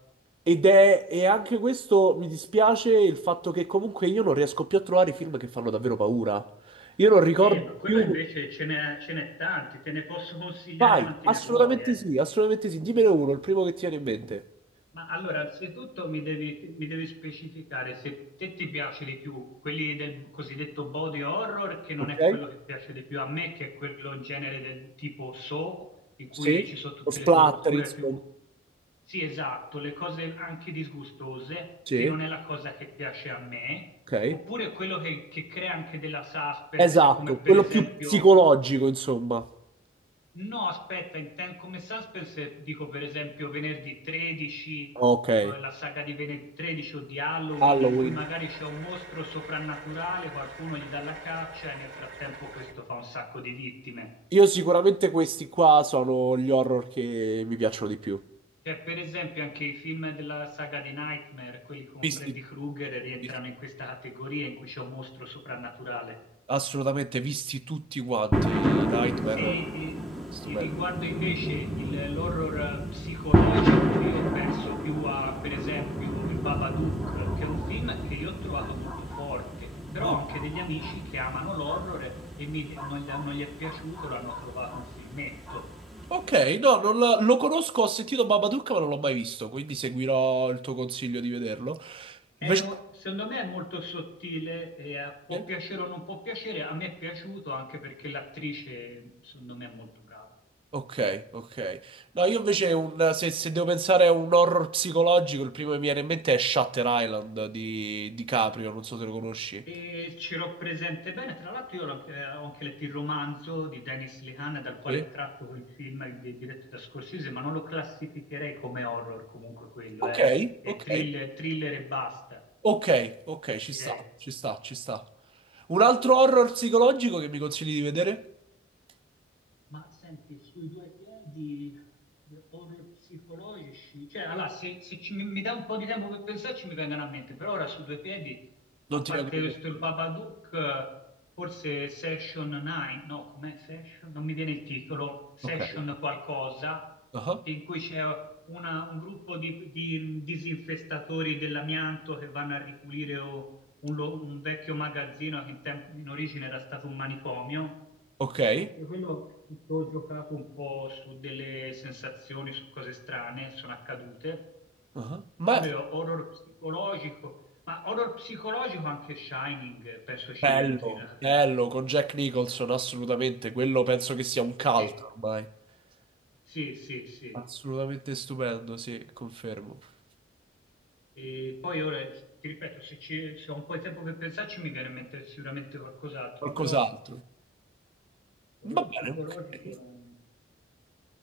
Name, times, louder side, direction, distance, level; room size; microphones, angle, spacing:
voice 1, 0.5-7.6 7.9-8.2 10.8-14.4 22.2-22.4 26.4-26.6 27.1-28.2 31.9-32.1 34.1-34.4 36.8-39.4 45.0-45.5 47.6-48.2 54.3-58.2 62.0-62.2 66.5-69.5 70.4-70.7 80.0-80.1 86.1-92.6 95.3-95.4 100.7-109.6 114.9-115.0 120.0-121.1 122.6-124.0 124.3-125.0 125.7-128.2 138.9-139.3 147.1-147.4 158.2-158.7 165.0-165.7 170.4-174.9 175.2-175.5 177.3-179.8 186.4-186.9 188.6-189.2 189.7-189.8, right 3 dB, 30° right, 0.4 m, -24 dB
voice 2, 7.4-11.9 14.9-18.1 18.4-25.8 26.2-28.2 29.1-31.6 31.9-33.8 34.3-36.9 37.2-38.2 40.3-44.9 45.4-54.1 58.6-66.1 69.3-69.9 70.4-79.7 79.9-82.1 82.4-85.6 92.4-92.7 93.0-100.3 109.7-120.2 120.6-122.4 123.7-124.0 129.7-131.8 132.3-138.3 139.1-140.8 141.4-146.8 147.5-148.2 148.5-153.4 153.8-157.7 158.8-159.2 159.7-164.4 165.5-166.2 166.6-167.2 167.7-171.2 174.8-174.9 176.5-177.4 181.2-186.3 186.6-186.8 188.6-188.8 189.2-190.1, left 1 dB, 80° left, 2.9 m, -35 dB
sound 1, 47.5-52.7, right 3 dB, 80° right, 3.2 m, -44 dB
sound 2, 68.3-86.3, equal, ahead, 1.1 m, -30 dB
23.0 x 12.0 x 2.3 m
head